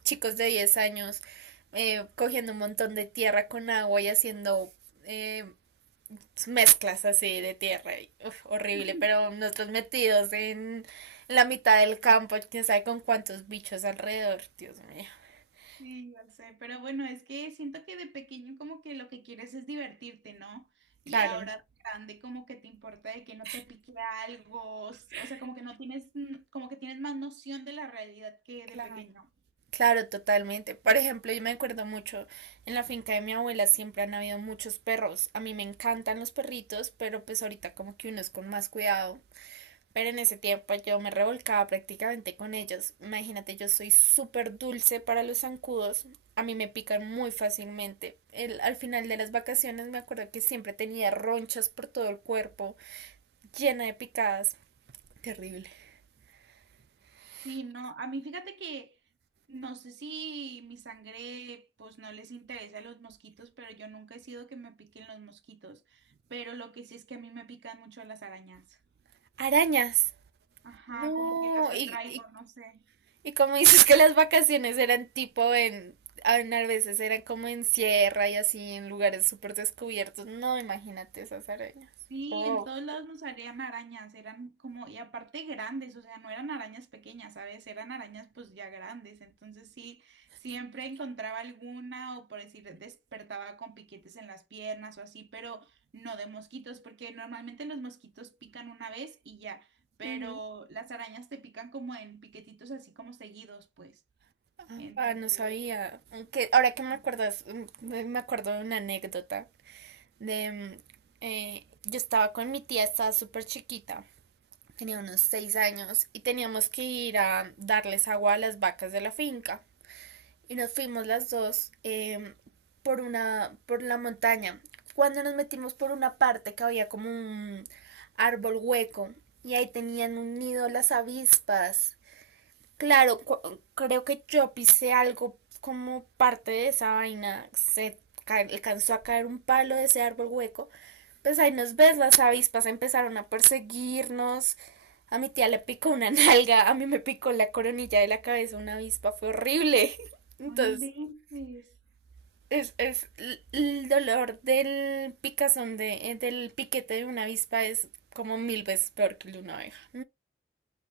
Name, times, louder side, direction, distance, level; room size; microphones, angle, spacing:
voice 1, 0.1-4.7 5.0-5.5 6.1-15.2 15.6-15.8 21.1-21.5 23.5-23.6 25.1-25.3 28.7-29.0 29.7-39.7 40.0-53.1 53.5-54.5 55.2-55.8 57.3-57.5 69.4-70.0 70.9-72.2 73.2-75.9 76.2-81.9 82.3-82.6 100.0-100.4 104.7-110.0 110.2-110.8 111.2-114.0 114.8-119.6 119.9-120.1 120.5-122.3 122.8-124.6 125.0-129.1 129.4-131.9 132.8-135.3 135.6-137.5 137.8-137.9 138.3-141.0 141.2-144.7 145.1-150.1 150.4-150.8 152.5-157.8 158.2-160.0, right 7 dB, 70° right, 0.4 m, -27 dB
voice 2, 8.7-9.1 15.8-20.7 21.1-21.6 21.8-29.3 57.4-59.0 59.5-68.8 70.6-72.8 82.1-99.7 100.0-104.0 104.8-105.4 150.4-151.7, right 4 dB, 90° right, 0.8 m, -42 dB
5.9 x 2.5 x 3.2 m
head